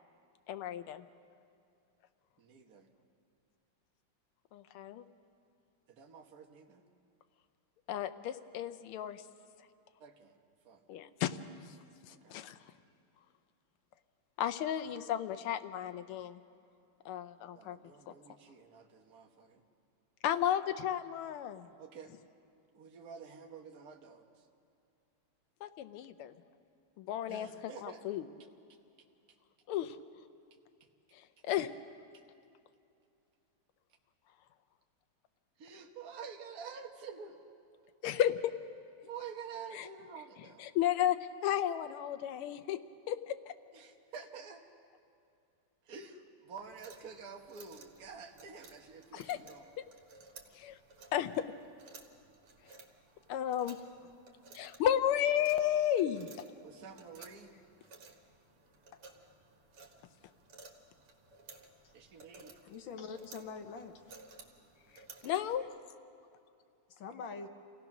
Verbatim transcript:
Em ready then. Neither. Okay. Is that my first neither? Uh, this is your second. Second. Fuck. Yes. I should have used some of the chat line again. Uh, on purpose. I love the chat line. Okay. Would you rather hamburgers or hot dogs? Fucking neither. Boring ass cookout food. Why you got attitude? Why you got attitude? Nigga, I ain't one whole day. Boring ass cookout food. God damn, that shit Um, Marie! What's up, Marie? You said Marie, somebody named. No. Somebody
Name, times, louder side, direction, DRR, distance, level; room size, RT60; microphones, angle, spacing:
voice 1, 0.5-1.0 4.5-5.0 7.9-9.2 10.9-11.4 11.7-11.8 12.1-12.6 14.4-16.4 17.1-17.8 18.1-18.2 20.2-21.7 25.6-26.3 27.0-28.3 29.7-30.0 31.1-31.7 38.0-38.5 39.7-39.9 40.6-42.8 43.1-43.4 49.1-49.4 49.8-49.9 50.5-50.8 51.1-51.4 53.3-53.8 54.5-56.3 65.2-65.7, left 11 dB, 85° left, 10 dB, 1.6 m, -33 dB
voice 2, 2.4-2.9 5.9-6.8 10.0-10.3 10.7-10.8 12.1-12.4 14.8-14.9 17.6-19.6 21.8-22.1 22.7-24.3 27.3-28.0 35.6-37.4 39.0-40.7 43.7-44.6 45.9-49.6 56.6-57.5 61.9-62.5, right 6 dB, 45° right, 2 dB, 1.6 m, -49 dB
sound 1, 46.6-65.6, right 4 dB, 80° right, 2.4 m, -57 dB
voice 3, 62.7-63.9 66.9-67.5, left 5 dB, 65° left, 7 dB, 1.6 m, -44 dB
27.0 x 16.5 x 6.0 m, 2.5 s
omnidirectional pair, 2.4 m